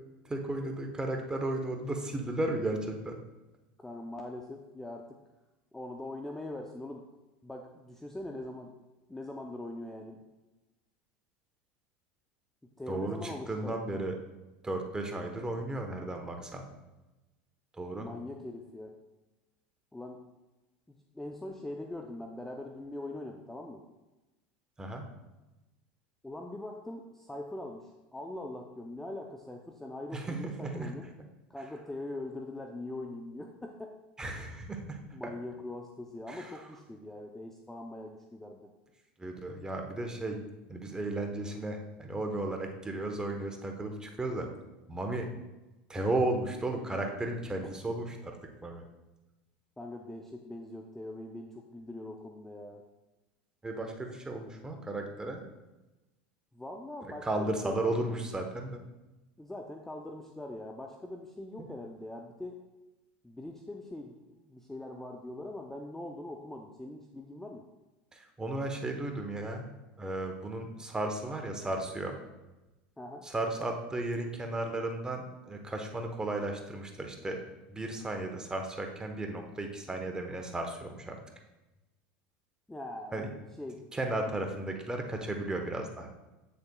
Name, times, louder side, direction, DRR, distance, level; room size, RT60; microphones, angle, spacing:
voice 1, 0.2-3.2 12.9-14.2 14.6-16.6 17.7-18.1 24.8-25.1 30.1-30.9 34.2-35.3 36.3-36.5 39.2-40.4 40.7-44.5 44.9-45.3 45.9-48.3 48.6-48.8 53.6-55.4 57.0-58.8 61.6-61.7 68.1-69.7 70.0-72.2 73.2-77.4 77.7-81.2 83.1-83.3 83.9-86.1, right 2 dB, 15° right, 3 dB, 1.0 m, -34 dB
voice 2, 3.8-5.2 5.7-7.0 7.4-8.7 9.1-10.2 12.8-13.8 18.0-19.0 19.9-20.2 20.9-23.8 26.2-31.1 31.5-34.0 35.1-38.7 49.8-52.8 56.5-57.8 59.4-62.6 63.2-67.7 73.0-73.3 82.7-83.3 83.6-83.8, left 1 dB, 5° left, 2 dB, 0.6 m, -42 dB
7.9 x 6.9 x 2.3 m, 1.1 s
hypercardioid pair, 100°, 5 cm